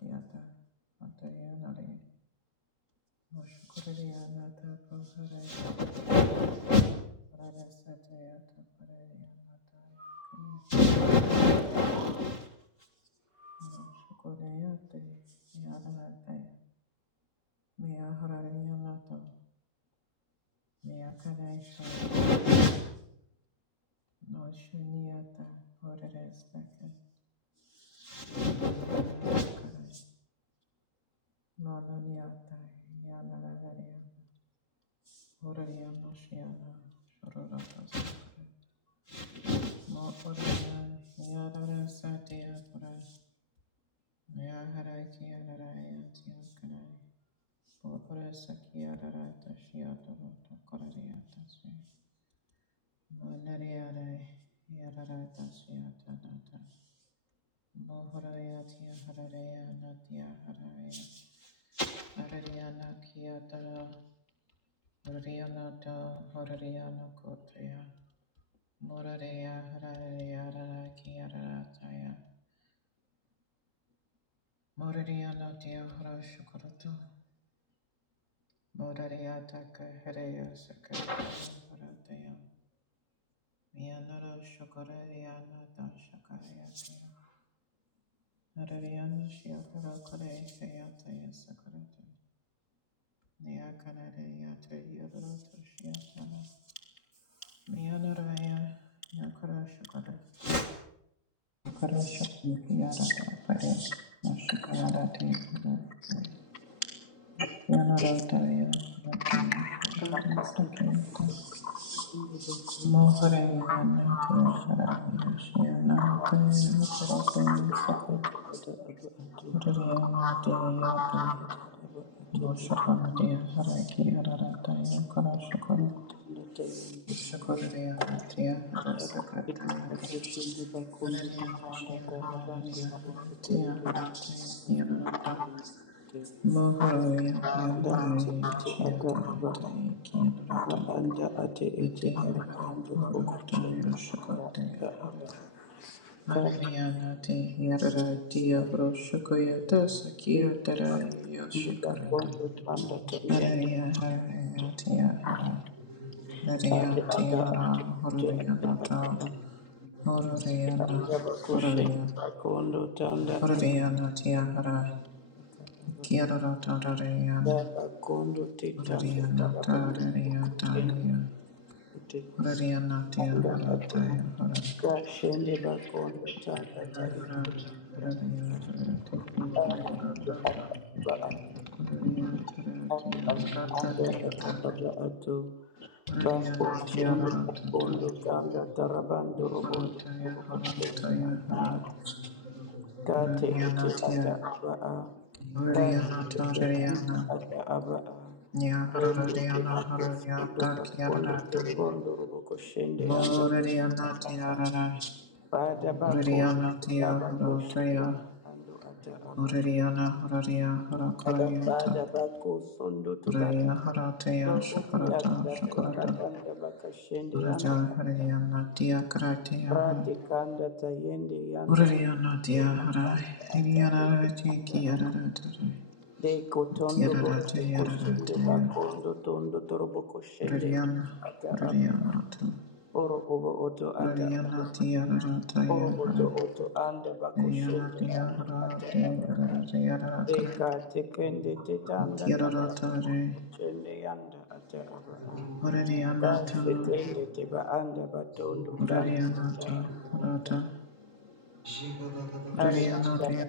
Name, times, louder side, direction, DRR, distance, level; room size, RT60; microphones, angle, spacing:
voice 1, 0.0-0.5 1.0-2.0 3.3-6.8 7.3-8.4 8.9-9.3 10.4-12.5 13.6-13.9 14.2-15.2 15.5-16.5 17.8-19.3 20.8-22.8 24.3-26.9 28.0-30.0 31.6-34.1 35.4-36.8 37.4-38.5 39.1-43.0 44.3-47.0 47.8-50.4 50.7-51.8 53.1-54.3 54.7-56.4 57.8-61.2 61.8-64.0 65.0-67.9 68.8-72.2 74.8-76.4 76.8-77.1 78.7-82.4 83.8-85.9 86.3-87.1 88.6-91.4 91.7-91.8 93.4-95.4 95.8-96.5 97.7-98.7 99.1-99.7 99.9-100.7 101.7-104.0 104.2-106.3 107.4-109.5 110.2-110.4 110.8-112.1 112.4-117.7 118.1-118.2 119.2-121.3 122.2-125.9 126.7-130.6 131.0-135.4 135.9-139.4 139.7-140.9 141.8-144.9 145.1-145.2 146.3-151.7 152.0-152.1 153.3-155.6 156.4-159.2 160.0-161.0 161.5-162.1 163.4-165.3 165.9-167.6 168.8-171.3 171.7-171.8 172.4-174.8 176.3-176.4 176.9-180.4 181.8-184.6 186.1-188.0 189.6-191.8 192.1-194.3 195.5-197.3 198.5-201.7 203.0-205.1 206.1-208.2 208.8-208.9 209.4-212.0 213.3-215.5 215.8-216.2 217.3-220.1 221.7-225.8 226.9-228.7 230.4-231.1 231.6-232.6 234.0-236.3 237.4-240.6 242.0-243.4 245.6-246.9 248.8-251.2 251.5-251.6 252.6-253.4, left 5 dB, 35° left, 7 dB, 2.0 m, -31 dB
Breathing, 10.0-10.6 11.4-12.2 13.3-14.2, right 2 dB, 50° right, 4.3 m, -46 dB
voice 2, 109.2-111.4 111.6-113.0 113.2-115.5 116.0-116.3 116.8-122.0 122.4-123.2 125.8-125.9 126.3-127.5 128.7-129.2 129.6-134.1 134.9-135.6 136.1-136.3 136.8-137.0 137.4-139.9 140.1-144.5 144.8-147.1 148.6-148.7 150.3-150.5 150.9-151.0 151.5-153.5 154.0-154.1 154.6-154.7 155.2-155.5 156.3-157.8 158.2-158.4 158.6-158.9 159.2-159.3 160.8-161.9 162.2-163.7 165.6-166.1 167.4-170.0 170.7-171.0 171.9-172.2 173.2-174.2 174.8-177.3 178.0-178.6 179.2-179.3 179.6-179.9 180.4-180.5 181.0-181.3 182.9-183.4 183.7-185.5 185.8-187.4 187.7-189.9 190.2-190.9 191.2-191.9 193.1-195.1 195.7-198.4 198.9-203.4 204.0-204.6 205.5-206.7 207.0-208.1 208.4-209.5 211.2-213.6 213.8-213.9 214.5-217.8 219.7-221.9 222.5-224.1 224.7-225.0 226.2-230.8 231.2-231.8 232.0-232.2 232.9-234.7 235.2-235.3 235.7-239.2 239.4-239.6 240.3-243.1 243.6-245.5 246.2-250.3 252.6-253.4, left 6 dB, 80° left, 11 dB, 2.7 m, -34 dB
voice 3, 152.7-153.4 155.9-156.6 157.0-157.1 158.6-158.7 159.1-159.4 159.8-160.8 163.2-165.0 170.4-170.8 172.4-172.6 176.8-178.3 179.4-180.3 181.8-181.9 183.2-184.8 186.7-186.8 187.1-187.2 187.6-187.7 188.2-188.3 190.9-191.7 192.0-192.3 192.5-193.1 195.4-197.2 199.1-199.2 203.6-203.7 205.9-207.0 207.3-207.4 209.0-209.4 245.2-246.4 246.8-246.9 248.5-249.7 250.0-250.4 251.6-253.0, left 2 dB, 35° right, 5 dB, 6.4 m, -41 dB
23.0 x 19.0 x 7.1 m, 0.71 s
omnidirectional pair, 2.4 m